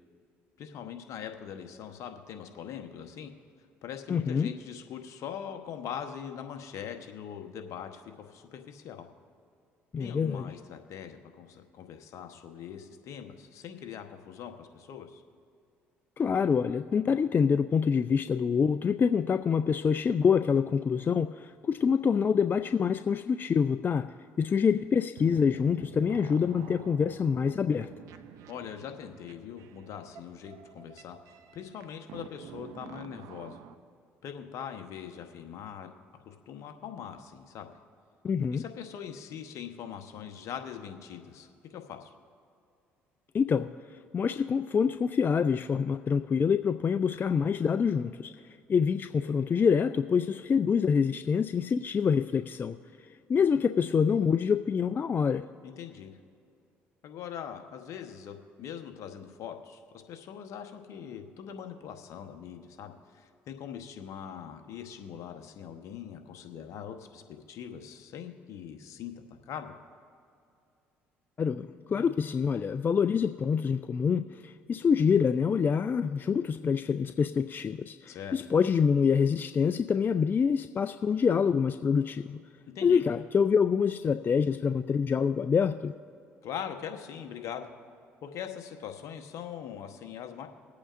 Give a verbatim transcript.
principalmente na época da eleição, sabe, temas polêmicos assim, parece que muita Uhum. gente discute só com base na manchete, no debate, fica superficial. É Tem alguma verdade. estratégia para conversar sobre esses temas sem criar confusão com as pessoas? Claro, olha, tentar entender o ponto de vista do outro e perguntar como a pessoa chegou àquela conclusão costuma tornar o debate mais construtivo, tá? E sugerir pesquisas juntos também ajuda a manter a conversa mais aberta. Olha, já tentei, viu, mudar assim o jeito de conversar, principalmente quando a pessoa está mais nervosa. Perguntar em vez de afirmar acostuma acalmar, assim, sabe? E se a Uhum. pessoa insiste em informações já desmentidas, o que que eu faço? Então, mostre com fontes confiáveis de forma tranquila e proponha buscar mais dados juntos. Evite confronto direto, pois isso reduz a resistência e incentiva a reflexão, mesmo que a pessoa não mude de opinião na hora. Entendi. Agora, às vezes, eu mesmo trazendo fotos, as pessoas acham que tudo é manipulação da mídia, sabe? Tem como estimar e estimular assim alguém a considerar outras perspectivas sem que sinta atacado? Claro, claro que sim, olha, valorize pontos em comum e sugira, né, olhar juntos para diferentes perspectivas. Isso Certo. pode diminuir a resistência e também abrir espaço para um diálogo mais produtivo. Mas vem cá, Entendi. quer ouvir algumas estratégias para manter o diálogo aberto? Claro, quero sim, obrigado. Porque essas situações são, assim, as mais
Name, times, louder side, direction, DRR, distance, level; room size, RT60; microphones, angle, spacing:
voice 1, 0.6-3.3 3.8-8.0 8.3-9.1 10.0-15.2 28.5-31.2 31.5-33.6 34.2-35.9 36.2-37.7 38.5-42.1 55.6-56.1 57.0-59.8 60.1-69.7 78.1-78.4 82.7-83.0 86.4-87.7 88.2-90.5, left 8 dB, 65° left, 6 dB, 1.1 m, -42 dB
voice 2, 4.1-4.5 9.9-10.5 16.2-24.1 24.4-27.9 38.2-38.6 43.3-43.7 44.1-48.3 48.7-52.8 53.3-55.4 71.4-82.4 82.8-85.9, left 6 dB, 35° left, 10 dB, 0.4 m, -26 dB
sound 1, 25.2-33.8, right 8 dB, 70° right, 0.6 m, -49 dB
21.0 x 8.5 x 2.6 m, 2.5 s
hypercardioid pair, 60°, 6 cm